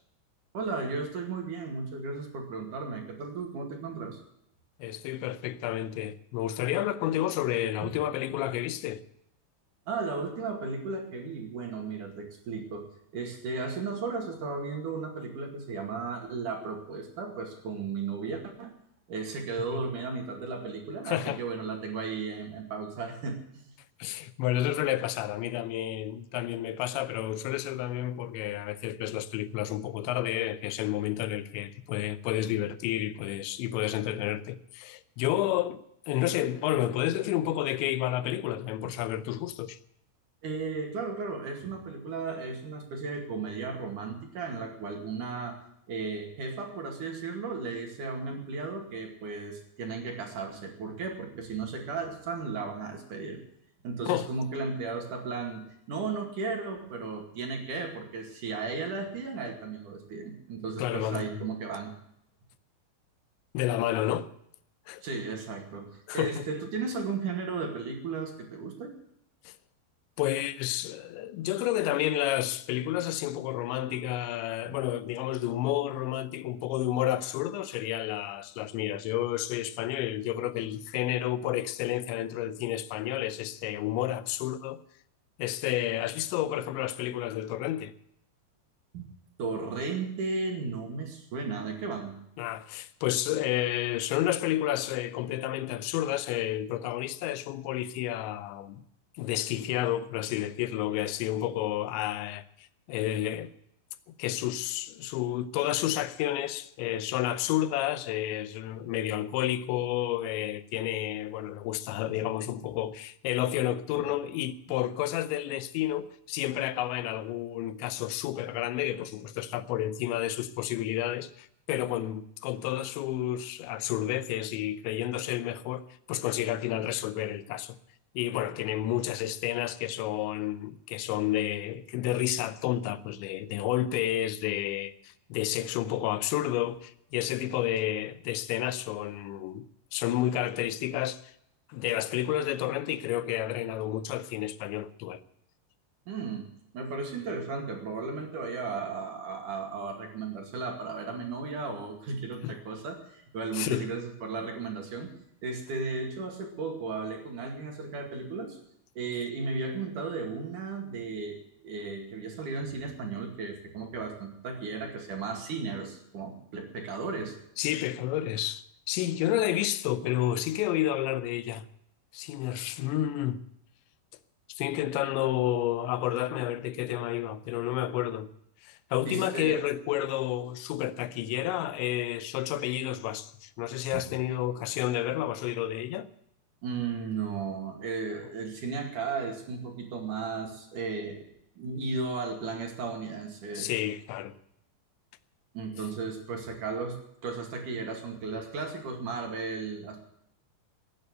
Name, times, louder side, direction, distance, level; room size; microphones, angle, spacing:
voice 1, 0.5-4.2 9.9-12.9 13.1-18.7 19.1-23.7 38.8-38.9 40.4-45.6 45.9-53.4 53.8-61.9 65.0-68.9 74.7-74.8 88.9-89.1 89.4-92.2 146.1-146.5 146.7-155.1 155.4-158.6 158.9-161.4 161.6-167.4 179.0-179.6 183.9-184.0 186.6-191.3 191.6-193.7 195.5-200.0, right 4 dB, 50° right, 3.3 m, -35 dB
voice 2, 4.8-9.0 19.7-19.8 21.1-21.4 24.0-39.8 54.1-54.3 60.8-61.5 63.5-64.3 64.9-65.0 66.1-66.4 69.5-69.6 70.2-84.8 85.4-87.9 92.4-98.8 99.2-103.5 104.2-125.8 126.1-127.8 128.2-139.7 139.9-141.3 141.7-145.2 152.4-152.5 153.5-153.9 167.6-171.7 172.1-173.4 174.5-178.3 178.6-186.1 193.6-194.4, left 13 dB, 85° left, 3.1 m, -30 dB
17.0 x 9.3 x 8.1 m
omnidirectional pair, 5.1 m